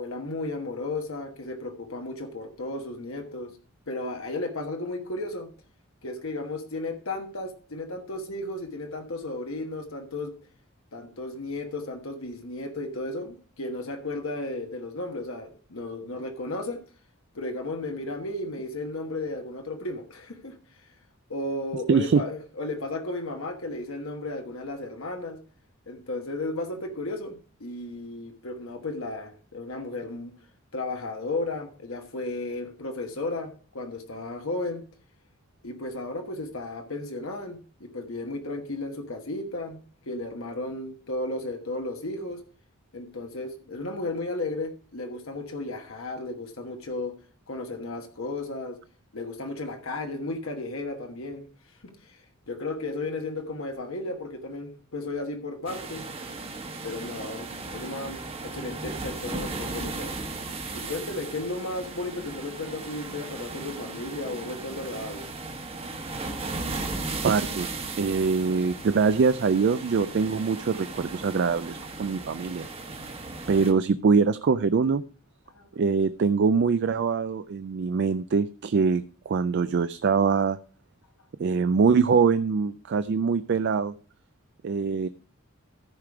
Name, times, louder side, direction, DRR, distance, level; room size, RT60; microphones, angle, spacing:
voice 1, 0.0-3.6 3.9-5.5 6.0-10.3 10.9-16.8 17.3-20.9 21.3-25.4 25.9-30.3 30.7-34.8 35.6-42.4 42.9-47.1 47.5-48.8 49.1-51.4 51.8-56.0 56.8-60.2 60.7-65.3 75.5-75.7, left 2 dB, 70° left, 4 dB, 1.3 m, -34 dB
voice 2, 21.9-22.2 67.2-67.7 68.0-72.7 73.5-75.0 75.8-80.6 81.4-83.9 84.6-85.1, right 5 dB, 50° right, 12 dB, 0.4 m, -23 dB
sound 1, 55.7-73.7, right 3 dB, 25° right, 1.2 m, -36 dB
14.0 x 5.0 x 4.8 m, 0.40 s
head